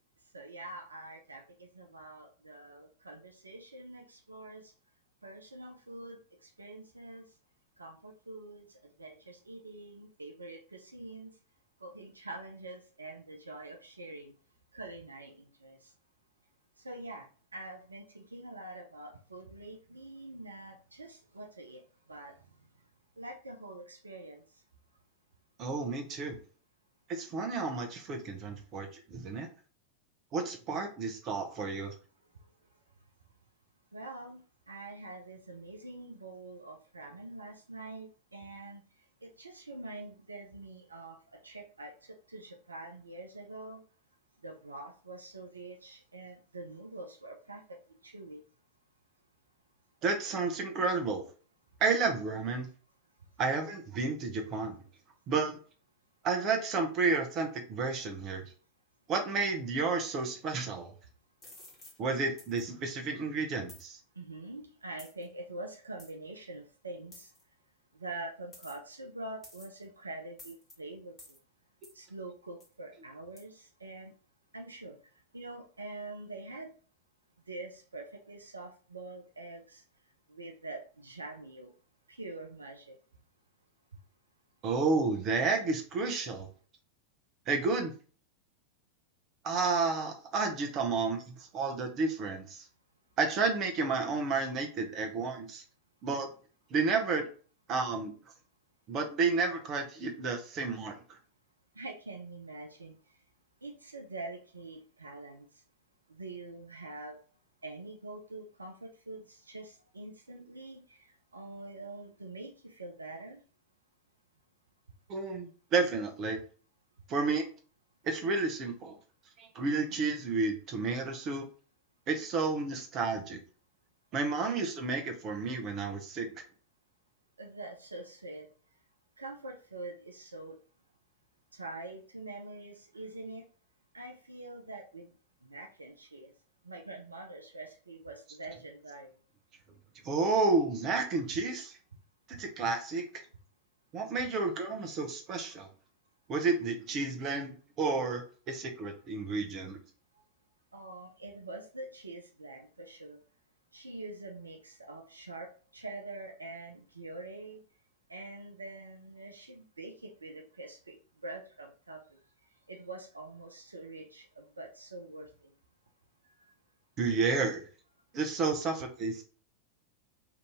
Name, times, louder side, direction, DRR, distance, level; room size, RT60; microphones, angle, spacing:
voice 1, 0.3-4.7 5.2-7.3 7.8-8.7 9.0-11.3 11.8-14.3 14.7-15.9 16.8-17.3 17.5-21.8 22.1-22.3 23.2-24.4 33.9-38.8 39.2-43.8 44.4-48.4 64.2-67.3 67.9-71.1 71.9-74.1 74.5-75.0 75.3-76.7 77.5-79.8 80.3-81.7 82.1-83.0 101.8-103.0 103.6-105.4 106.1-107.2 107.6-111.0 111.3-113.4 127.4-128.5 129.2-130.6 131.5-133.4 133.9-135.1 135.4-136.3 136.6-139.1 150.7-153.2 153.7-157.6 158.1-161.0 161.2-162.0 162.7-165.5 166.4-166.5, right 2 dB, 80° right, 3 dB, 0.4 m, -45 dB
voice 2, 25.6-26.4 27.1-29.5 30.3-31.9 50.0-51.2 51.8-52.7 53.4-54.8 55.3-55.6 56.2-58.4 59.1-60.9 62.0-64.0 84.6-86.5 87.5-87.9 89.4-92.7 93.2-95.6 96.0-96.3 96.7-97.3 97.7-98.1 98.9-101.0 115.1-116.4 117.1-117.5 118.0-118.9 119.4-121.5 122.1-123.4 124.1-126.4 140.0-141.8 142.3-143.0 143.9-145.7 146.3-149.8 167.0-167.6 168.1-169.2, right 4 dB, 35° right, 4 dB, 0.7 m, -31 dB
sound 1, 61.4-62.0 62.4-62.6 63.7-63.9 65.0-65.2 66.0-66.1 67.1-67.4 68.5-68.9 69.4-69.8 70.4-70.8 71.2-71.4 71.8-72.0 72.6-72.7 73.4-73.5, left 2 dB, 15° left, 1.4 m, -52 dB
2.8 x 2.6 x 3.5 m, 0.39 s
figure-of-eight pair, 90°, 0 cm